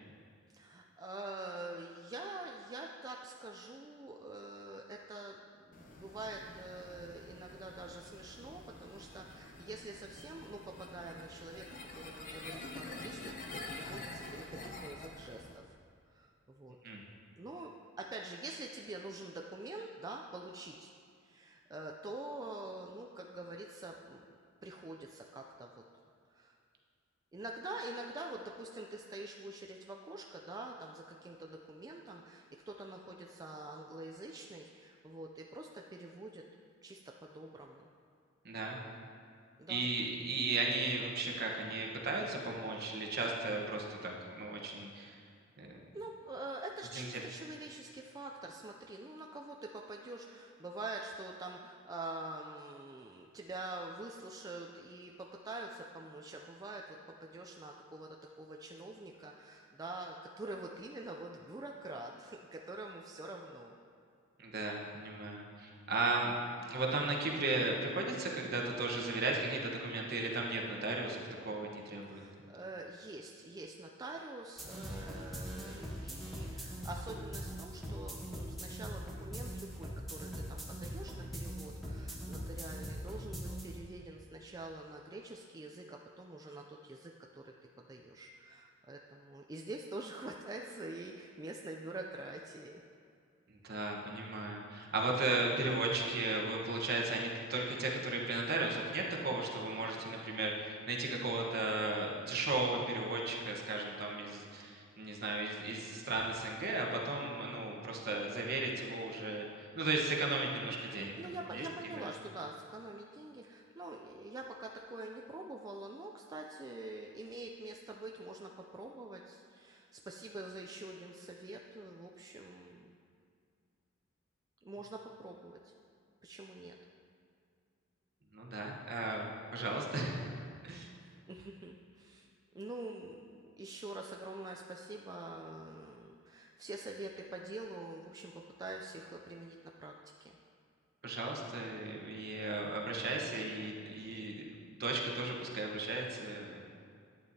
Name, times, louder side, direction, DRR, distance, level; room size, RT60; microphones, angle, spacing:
voice 1, 0.5-11.7 11.9-15.8 16.0-17.0 17.4-17.7 18.0-20.9 21.2-25.7 26.3-26.6 27.3-36.5 36.8-37.9 39.6-39.9 45.9-63.7 72.1-92.8 93.6-94.0 111.2-122.9 124.6-125.7 126.2-126.7 131.0-132.3 132.5-140.0 140.2-140.4, right 2 dB, 20° right, 1 dB, 0.3 m, -46 dB
sound 1, 5.7-15.6, left 2 dB, 45° left, 0.9 m, -48 dB
voice 2, 38.4-38.8 39.7-45.2 45.6-45.8 46.9-47.0 64.4-66.4 66.6-72.2 93.5-111.1 111.5-111.6 128.3-130.3 130.6-130.9 141.0-146.6, right 2 dB, 50° right, 0 dB, 1.1 m, -36 dB
sound 2, 74.6-83.8, equal, ahead, 1.3 m, -42 dB
11.0 x 8.7 x 2.7 m, 2.3 s
head